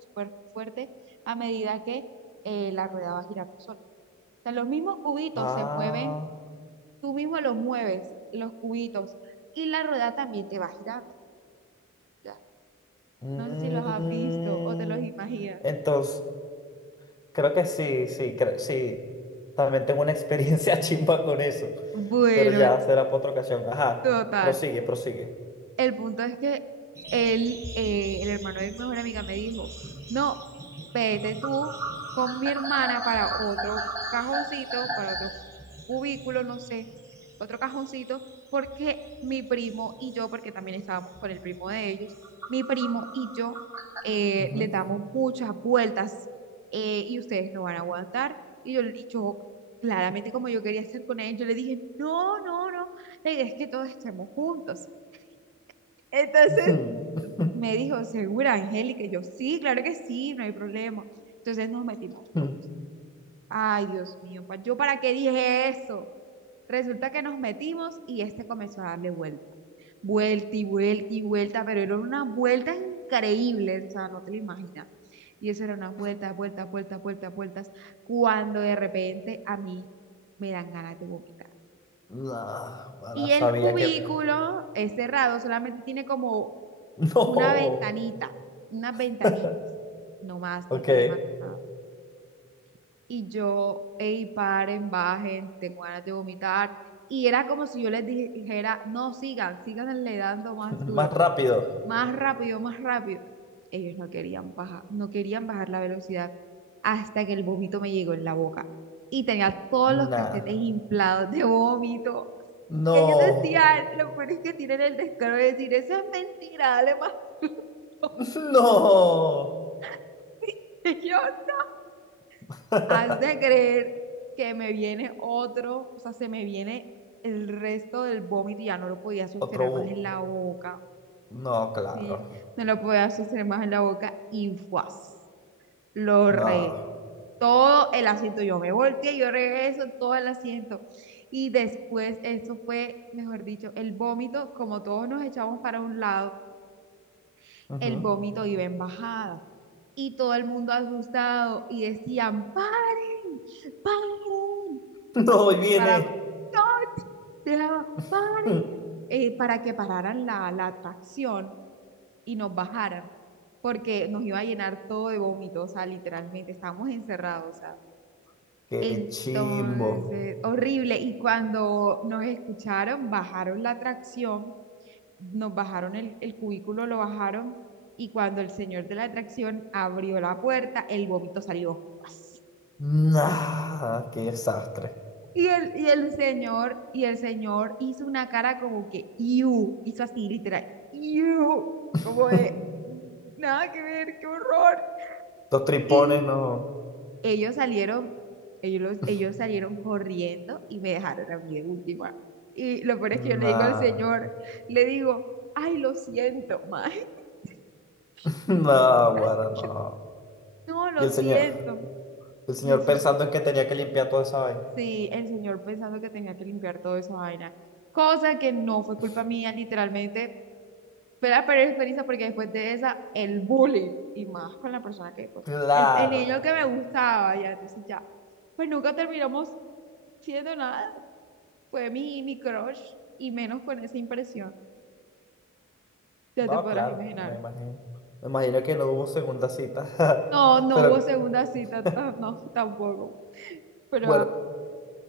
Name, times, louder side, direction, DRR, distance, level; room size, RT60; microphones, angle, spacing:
voice 1, 0.6-0.9 1.3-2.0 2.4-3.8 4.5-6.2 7.0-8.0 8.3-9.1 9.6-11.0 12.2-12.4 13.4-15.6 21.9-22.7 24.0-24.5 25.8-26.6 27.1-29.7 30.1-30.4 30.9-31.7 32.1-33.8 34.1-35.3 35.9-36.9 37.5-38.2 38.5-42.1 42.5-43.6 44.0-46.1 46.7-48.4 48.6-49.4 49.8-54.8 56.1-56.7 57.2-61.0 61.5-62.2 63.5-66.0 66.7-69.4 70.0-74.9 75.4-79.9 80.4-81.2 83.1-86.5 87.3-88.3 88.7-89.5 90.2-91.0 91.4-91.6 93.1-96.7 97.1-101.1 101.9-103.2 103.7-106.3 106.8-108.6 109.1-112.3 112.9-117.1 117.4-117.5 118.0-118.1 119.8-120.0 120.4-120.5 120.8-121.7 122.9-123.9 124.4-126.8 127.2-130.8 131.9-132.2 132.6-134.9 136.0-136.8 137.4-140.8 141.1-146.3 147.5-149.4 150.0-154.8 155.8-156.1 156.5-156.9 157.5-158.8 159.1-161.5 162.3-163.1 163.6-167.8 168.8-169.1 169.3-174.5 175.2-177.5 178.0-181.8 182.0-182.1 185.3-190.7 190.9-191.7 192.0-192.5 192.9-195.2 195.9-196.2 197.2-198.1 198.6-202.1 202.6-205.2 205.6-207.0 208.2-208.3 210.7-211.8 212.6-213.0 214.8-217.5 217.9-220.3 221.2-225.4 225.7-227.6 227.9-228.0 228.6-229.5 230.3-231.0 231.7-232.8 233.2-234.5 236.4-237.4 240.3-243.6 243.9-244.2, right 7 dB, 55° right, 16 dB, 0.3 m, -27 dB
voice 2, 5.4-6.3 13.2-15.1 15.6-16.2 17.3-19.0 19.6-21.7 22.4-24.0 24.4-25.3 44.4-44.7 56.7-56.8 57.4-57.5 62.3-62.6 82.1-83.9 87.0-87.9 89.2-89.6 90.7-91.2 100.7-101.7 109.9-110.4 112.7-113.4 118.2-119.5 122.5-123.2 129.4-129.9 131.3-132.2 136.3-136.7 147.7-148.0 155.1-156.0 158.5-158.6 168.7-170.0 182.8-184.9 192.3-192.4 195.5-196.6 199.0-199.1 203.1-203.9 208.2-210.0 211.0-211.4 212.5-214.6 225.5-226.2 236.5-237.0 237.2-237.8 238.2-240.3 240.8-240.9 241.8-242.0 244.0-244.2, left 2 dB, 20° left, 11 dB, 0.5 m, -24 dB
sound 1, 27.0-37.4 37.7-38.4 38.6-40.2 40.6-40.8 41.1-41.4 41.9-44.0, right 2 dB, 15° right, 0.8 m, -36 dB
11.5 x 9.9 x 5.8 m, 2.2 s
head